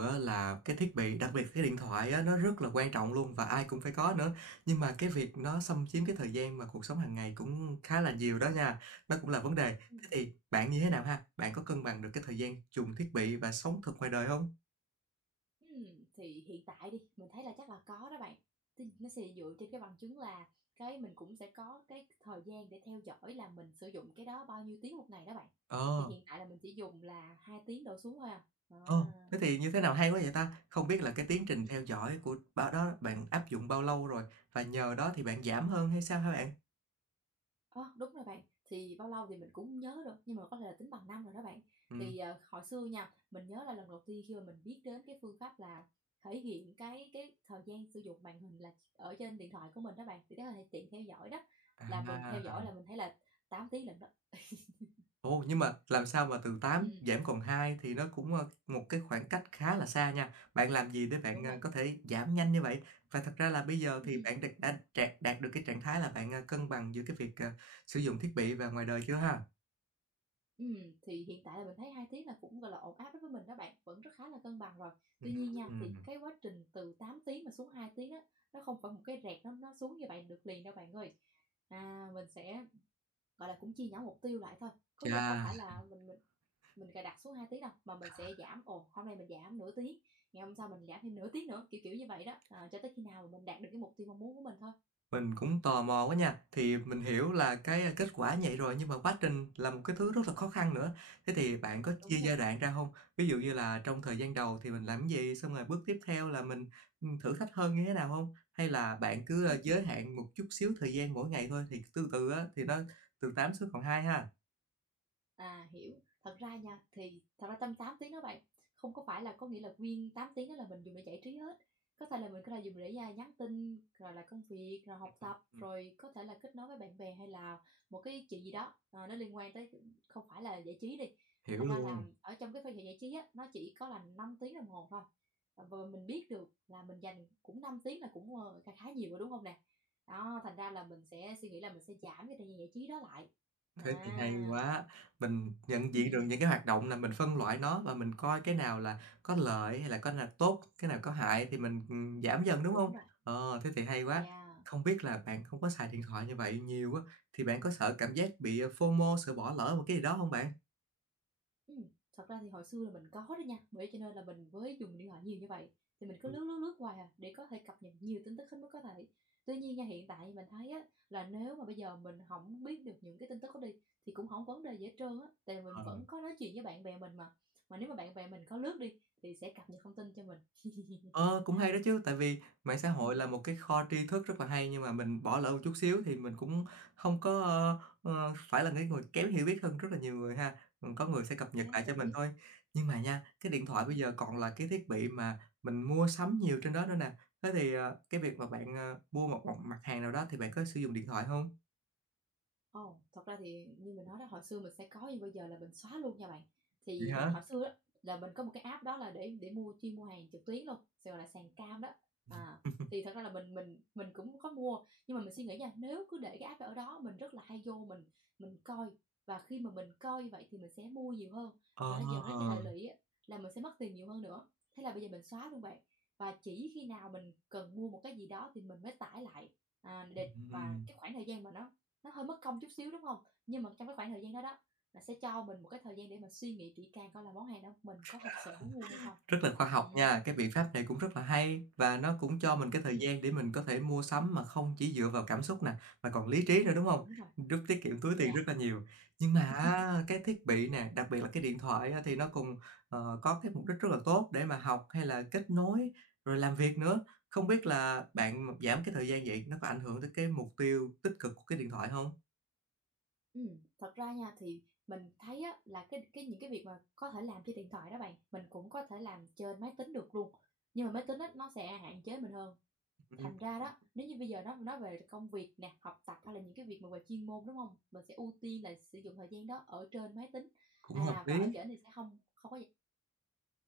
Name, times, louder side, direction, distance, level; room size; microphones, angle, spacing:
voice 1, 0.0-14.5 25.7-26.1 28.9-34.3 34.5-36.5 41.9-42.1 51.8-52.7 55.2-69.4 75.2-75.3 75.7-76.0 85.0-85.5 95.1-114.3 131.5-132.0 143.8-152.9 153.3-154.2 154.7-160.5 175.7-176.0 181.1-192.3 192.7-195.4 195.6-197.1 197.4-201.5 207.0-207.3 212.6-212.7 221.8-222.7 230.4-230.8 238.0-247.0 247.4-255.9 256.3-257.0 257.3-262.1 273.2-273.3 280.9-281.5, right 4 dB, 75° right, 0.5 m, -35 dB
voice 2, 15.6-18.4 18.8-20.5 20.8-25.5 26.0-28.4 28.7-29.4 31.6-31.7 37.7-45.8 46.2-48.7 49.0-53.1 53.5-54.9 56.8-57.0 61.3-61.6 64.0-64.3 70.6-74.9 75.2-78.2 78.5-81.4 81.7-82.8 83.4-84.7 85.0-86.2 86.8-94.7 102.0-102.3 115.4-118.4 118.8-121.6 122.0-131.3 131.6-135.1 135.6-139.6 140.1-143.3 143.8-144.8 145.9-146.3 152.7-153.0 154.1-154.6 161.7-165.7 166.0-169.1 169.5-173.7 174.1-177.3 177.7-178.9 179.2-181.1 181.5-181.6 183.0-183.2 191.6-192.2 202.7-206.4 206.9-207.7 208.0-211.9 212.3-212.6 212.9-218.9 219.3-221.5 221.9-222.9 223.3-224.5 224.7-225.8 226.2-229.5 229.8-231.7 232.0-233.2 233.5-234.6 234.9-239.2 239.8-240.5 242.9-243.1 246.9-247.3 248.2-248.4 249.5-249.7 263.3-264.6 264.9-270.3 270.7-272.6 273.2-282.6, right 1 dB, 20° right, 0.4 m, -47 dB
3.5 x 2.1 x 2.3 m
head